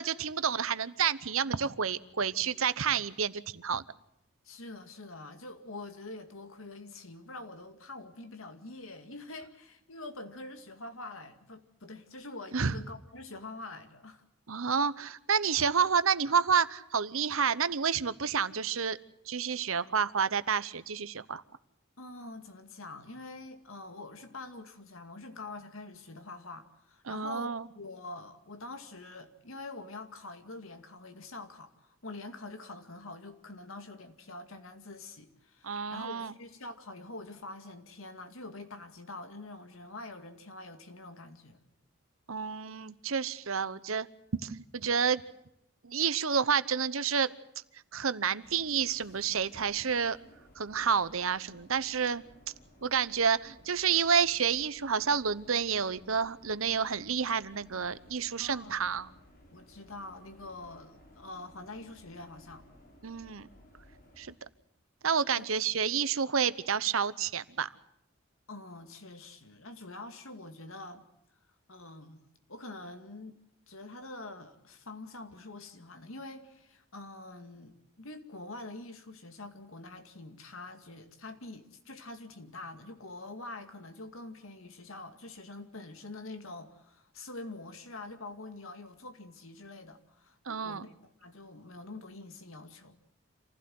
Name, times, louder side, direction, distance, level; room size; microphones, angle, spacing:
voice 1, 0.0-3.8 12.5-12.8 14.5-19.0 19.3-21.4 27.1-27.7 35.6-36.3 42.3-44.1 44.3-45.2 45.8-47.3 47.9-50.2 50.6-52.2 52.8-59.1 63.0-63.5 64.2-64.3 65.0-67.7 90.5-90.8, right 6 dB, 75° right, 0.9 m, -29 dB
voice 2, 4.4-14.2 22.0-27.5 27.7-41.6 58.4-58.9 59.5-62.7 65.4-65.6 68.5-71.1 71.7-72.2 72.5-73.4 73.7-90.9 91.2-93.0, left 2 dB, 75° left, 2.2 m, -45 dB
sound 1, 48.4-64.3, left 1 dB, 40° left, 4.7 m, -58 dB
27.0 x 16.0 x 7.7 m
head